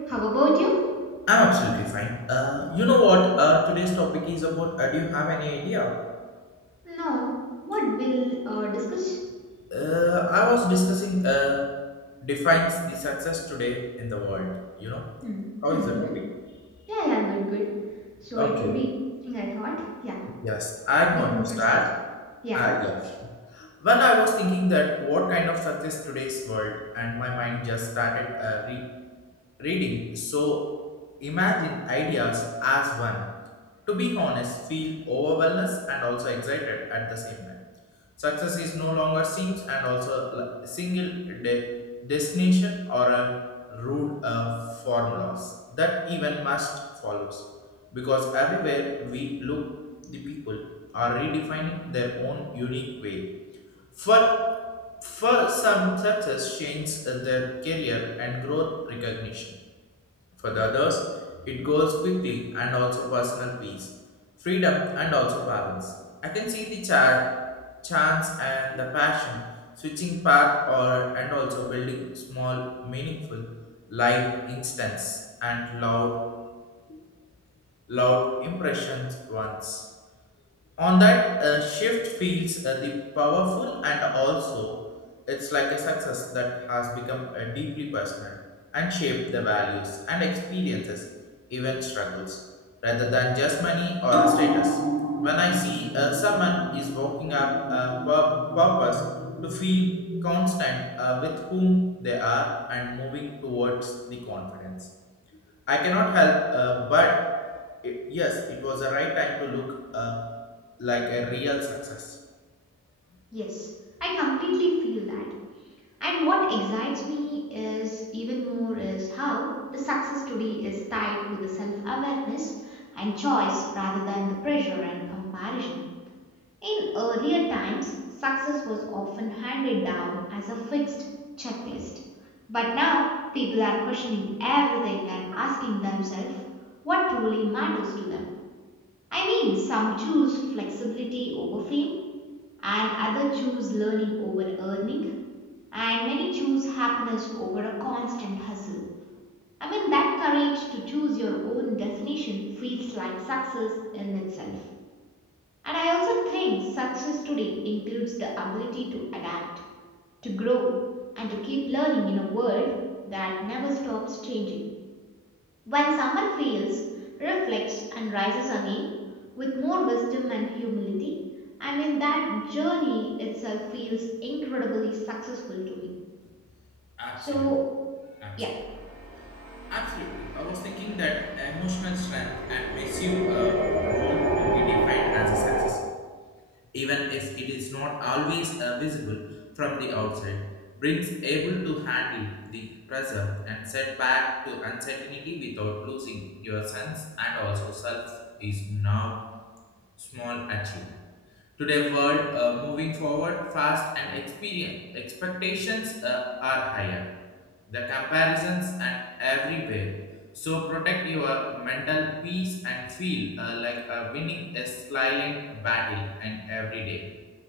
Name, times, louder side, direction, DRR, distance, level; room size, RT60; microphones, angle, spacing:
voice 1, 0.1-0.7 6.8-7.3 7.6-9.2 15.2-16.1 16.9-17.6 18.2-18.9 19.2-20.2 21.1-21.6 22.4-22.7 113.3-113.7 114.0-115.3 116.0-125.8 126.6-127.9 128.2-130.9 131.4-131.8 132.5-133.0 133.3-136.4 136.8-138.3 139.1-141.9 142.6-145.1 145.7-148.8 149.6-154.5 155.6-159.4 160.2-160.7 161.2-162.7 163.0-164.6 165.6-166.8 167.2-168.9 169.4-171.1 171.6-175.9 177.2-177.6 178.4-178.5, equal, 5° right, -5 dB, 0.9 m, -27 dB
voice 2, 1.2-6.0 9.7-11.7 12.2-14.5 14.8-15.0 15.6-16.2 18.3-18.8 20.4-21.9 22.5-23.0 23.5-28.8 29.6-30.7 31.2-33.2 33.9-37.6 38.2-41.7 42.0-43.4 43.7-46.7 47.0-47.4 47.9-49.7 50.1-50.7 50.9-53.3 54.0-54.6 55.0-59.4 60.4-61.0 61.5-63.9 64.4-65.9 66.2-67.3 67.8-69.4 69.8-73.5 73.9-76.2 76.9-77.0 77.9-79.8 80.8-84.8 85.3-88.4 88.7-91.0 91.5-92.4 92.8-94.8 95.2-99.0 99.4-99.9 100.2-104.8 105.7-107.6 107.8-110.2 110.8-112.2 177.0-177.5 178.2-178.4 179.7-185.8 186.7-189.2 189.6-190.4 190.8-198.1 198.4-199.2 200.1-201.0 201.6-207.1 207.7-210.0 210.4-217.0, left 2 dB, 50° left, 2 dB, 0.3 m, -26 dB
sound 1, 94.1-101.0 101.3-101.4, equal, 30° right, 0.6 m, -29 dB
sound 2, 178.6-185.7, right 1 dB, 55° right, 0.9 m, -28 dB
4.8 x 2.7 x 2.9 m, 1.5 s
head